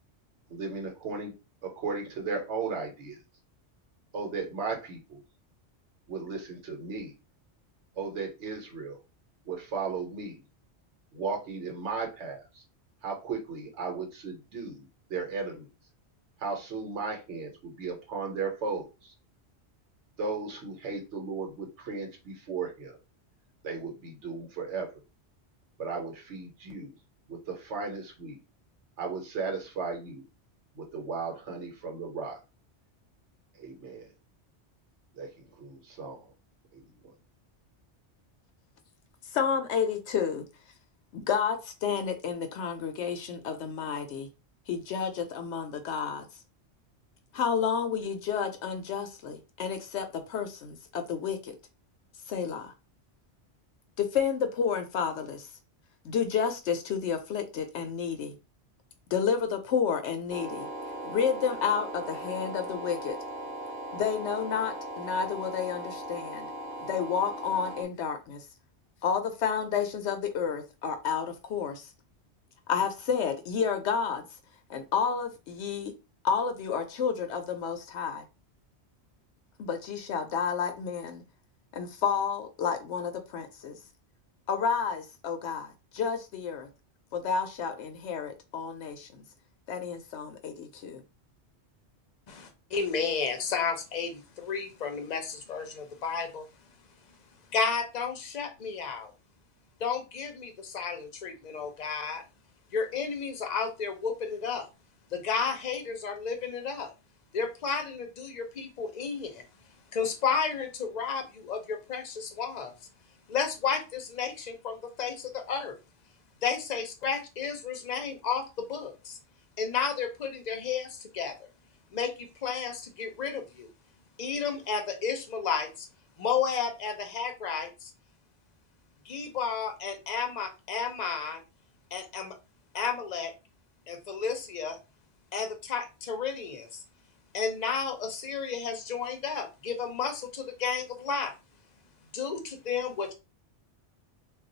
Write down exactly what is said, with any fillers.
living according according to their own ideas. Oh, that my people would listen to me. Oh, that Israel would follow me, walking in my paths. How quickly I would subdue their enemies. How soon my hands would be upon their foes. Those who hate the Lord would cringe before him. They would be doomed forever. But I would feed you with the finest wheat. I would satisfy you with the wild honey from the rock. Amen. That concludes Psalm eighty-one. Psalm eighty-two. God standeth in the congregation of the mighty. He judgeth among the gods. How long will ye judge unjustly and accept the persons of the wicked? Selah. Defend the poor and fatherless. Do justice to the afflicted and needy. Deliver the poor and needy. Rid them out of the hand of the wicked. They know not, neither will they understand. They walk on in darkness. All the foundations of the earth are out of course. I have said, ye are gods, and all of ye, all of you are children of the Most High. But ye shall die like men, and fall like one of the princes. Arise, O God, judge the earth, for thou shalt inherit all nations. That ends Psalm eighty-two. Amen. Psalms eighty-three from the Message version of the Bible. God, don't shut me out. Don't give me the silent treatment, oh God. Your enemies are out there whooping it up. The God haters are living it up. They're plotting to do your people in, conspiring to rob you of your precious ones. Let's wipe this nation from the face of the earth. They say scratch Israel's name off the books. And now they're putting their hands together, making plans to get rid of you. Edom and the Ishmaelites, Moab and the Hagrites, Gebal and Ammon and Am- Amalek and Philistia and the Tyrians. And now Assyria has joined up, giving muscle to the gang of Lot. Do to them what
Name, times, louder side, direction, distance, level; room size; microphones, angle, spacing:
voice 1, 0.5-1.3 1.6-3.2 4.1-5.2 6.1-7.2 7.9-9.0 9.4-10.4 11.1-12.6 13.0-15.7 16.4-19.1 20.2-23.0 23.6-25.0 25.8-27.0 27.3-28.4 29.0-30.2 30.7-32.4 33.5-34.1 35.1-36.3 36.7-37.1, right 4 dB, 80° right, 1.2 m, -36 dB
voice 2, 39.3-40.4 41.1-44.3 44.7-46.3 47.3-51.5 52.3-52.7 54.0-55.5 56.0-58.3 59.1-60.7 61.0-63.2 63.9-66.5 66.8-68.5 69.0-71.9 72.7-74.3 74.7-75.9 76.2-78.2 79.6-81.2 81.7-83.8 84.5-86.7 87.1-89.2 89.7-91.0, left 6 dB, 80° left, 0.9 m, -30 dB
sound 1, 60.3-67.8, right 1 dB, 45° right, 0.9 m, -39 dB
voice 3, 92.3-96.4 97.5-99.1 99.8-102.2 102.7-104.7 105.1-106.9 107.3-109.4 109.9-112.7 113.3-115.7 116.4-119.2 119.6-121.3 121.9-123.7 124.2-125.9 126.2-127.9 129.1-131.4 131.9-132.4 132.7-133.3 133.9-134.8 135.3-136.8 137.3-141.3 142.1-143.1, left 6 dB, 45° left, 0.7 m, -32 dB
2.4 x 2.3 x 3.8 m
omnidirectional pair, 1.2 m